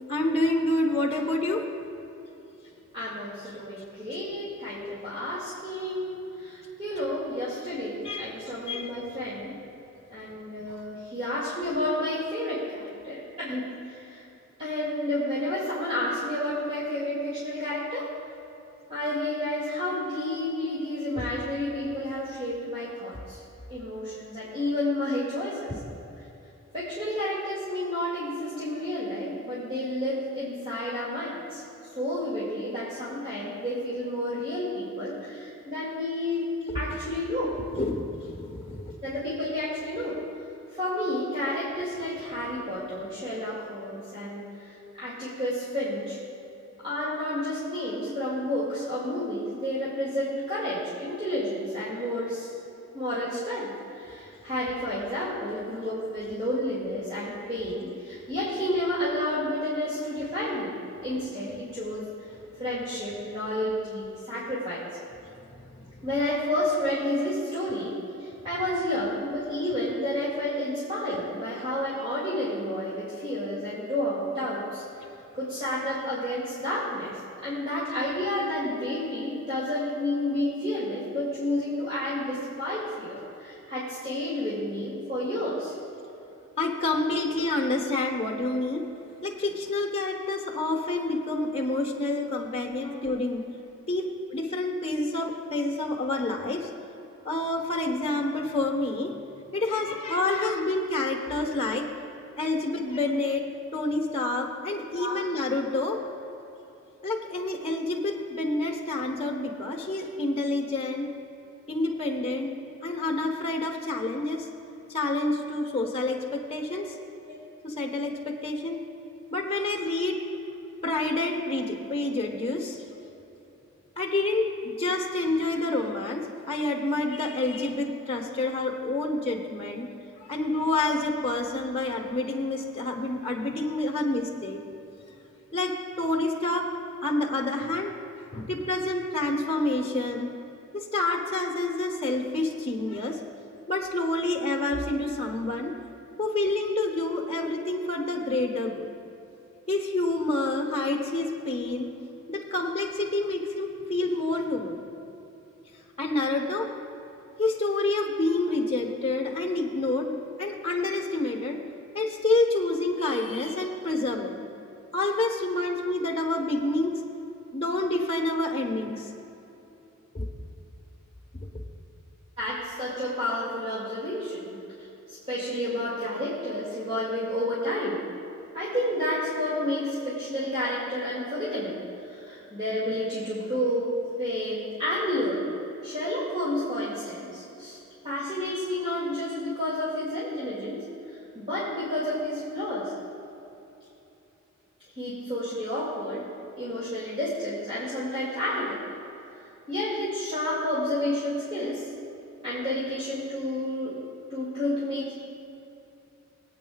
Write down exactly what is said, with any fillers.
I'm doing good. What about you? I'm also doing great. Thank you for asking. You know, yesterday I was talking with my friend and uh, he asked me about my favorite character. And whenever someone asks me about my favorite fictional character, I realize how deeply these imaginary people have shaped my thoughts, emotions, and even my choices. Fictional characters may not exist in real life, but they live inside our minds so vividly that sometimes they feel more real people than we actually know, than the people we actually know. For me, characters like Harry Potter, Sherlock Holmes, and Atticus Finch are not just names from books or movies, they represent courage, intelligence, and morals, moral strength. Harry, for example, grew up with loneliness and pain, yet he never allowed bitterness to define him. Instead, he chose friendship, loyalty, sacrifice. When I first read his story, I was young, but even then I felt inspired by how an ordinary boy with fears and dou- doubts could stand up against darkness. And that idea that bravery doesn't mean being fearless, but choosing to act despite fear had stayed with me for years. I completely understand what you mean. Like fictional characters often become emotional companions during deep, different phases of phases of our lives. Uh, for example, for me, it has always been characters like Elizabeth Bennet, Tony Stark, and even Naruto. Like any Elizabeth Bennet stands out because she is intelligent, independent, and unafraid of challenges, challenge to social expectations, societal expectation. But when I read Pride and Preju- Prejudice, I didn't just enjoy the romance. I admired the Elizabeth trusted her own judgment and grew as a person by admitting mis- admitting her mistake. Like Tony Stark, on the other hand, represent transformation. He starts as, as a selfish genius, but slowly evolves into someone who willing to give everything for the greater good. His humor hides his pain. That complexity makes him feel more human. And Naruto, his story of being rejected and ignored and underestimated and still choosing kindness and perseverance always reminds me that our beginnings don't define our endings. That's such a powerful observation, especially about characters evolving over time. I think that's what makes fictional character unforgettable. Their ability to grow, fail, and learn. Sherlock Holmes, for instance, fascinates me not just because of his intelligence, but because of his flaws. He's socially awkward, emotionally distant, and sometimes arrogant. Yet his sharp observation skills and dedication to, to truth make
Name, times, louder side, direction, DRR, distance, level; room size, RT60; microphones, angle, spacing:
voice 1, 0.1-1.7 8.0-8.3 8.7-8.9 21.1-21.3 25.7-25.8 36.7-36.8 37.7-39.0 65.8-65.9 86.6-88.8 89.2-93.4 93.9-96.7 97.2-99.1 99.5-101.9 102.4-103.4 103.7-106.0 107.0-111.1 111.7-112.5 112.8-114.5 114.9-116.9 117.6-118.8 119.3-120.2 120.8-122.8 124.0-129.9 130.2-134.6 135.5-135.7 136.0-136.6 137.0-137.9 138.3-140.3 140.7-143.2 143.7-145.7 146.2-148.9 149.7-151.9 152.3-154.8 156.0-156.7 157.4-161.6 161.9-164.4 164.9-166.9 167.5-169.1 170.1-170.3 171.3-171.5, left 2 dB, 30° left, 0 dB, 1.2 m, -28 dB
voice 2, 2.9-9.5 10.1-14.2 14.6-18.1 18.9-23.4 23.7-25.7 26.7-31.6 32.0-36.5 36.7-37.5 39.0-40.2 40.7-46.2 46.8-52.5 52.9-60.7 61.0-62.1 62.6-64.9 66.0-74.8 75.3-85.7 92.8-92.9 104.9-105.2 172.4-174.6 175.1-178.0 178.5-181.8 182.1-185.5 185.8-187.8 188.0-190.8 191.3-192.9 195.0-196.2 196.6-198.8 199.7-201.9 202.4-204.0 204.3-205.1, left 1 dB, 30° right, -9 dB, 2.3 m, -30 dB
23.5 x 8.7 x 2.3 m, 2.9 s
head